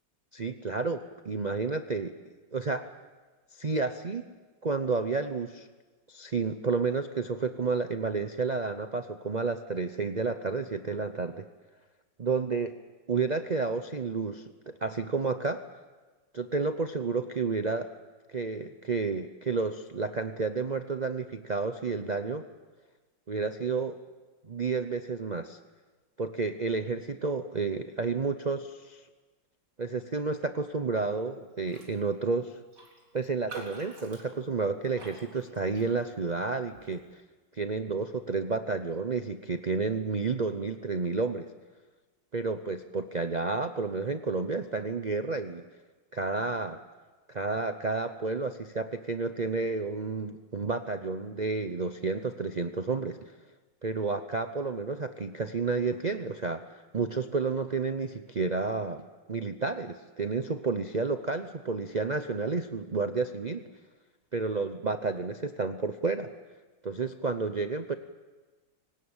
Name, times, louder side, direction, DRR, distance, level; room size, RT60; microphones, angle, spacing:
voice 1, 0.3-2.2 2.5-2.9 3.5-4.3 4.6-5.7 6.1-11.5 12.2-12.7 13.1-15.6 16.3-17.9 18.3-22.4 23.3-24.0 24.4-25.6 26.2-29.0 29.8-32.6 33.1-37.2 37.5-41.5 42.3-45.6 46.1-46.8 47.3-53.3 53.8-56.6 56.9-63.6 64.3-66.3 66.8-67.9, right 4 dB, 75° right, 9 dB, 0.4 m, -31 dB
Raindrop, 31.6-32.0 32.2-32.3 32.7-36.3 36.7-37.0, right 3 dB, 60° right, 4.5 m, -46 dB
24.0 x 19.0 x 8.9 m, 1.3 s
omnidirectional pair, 2.1 m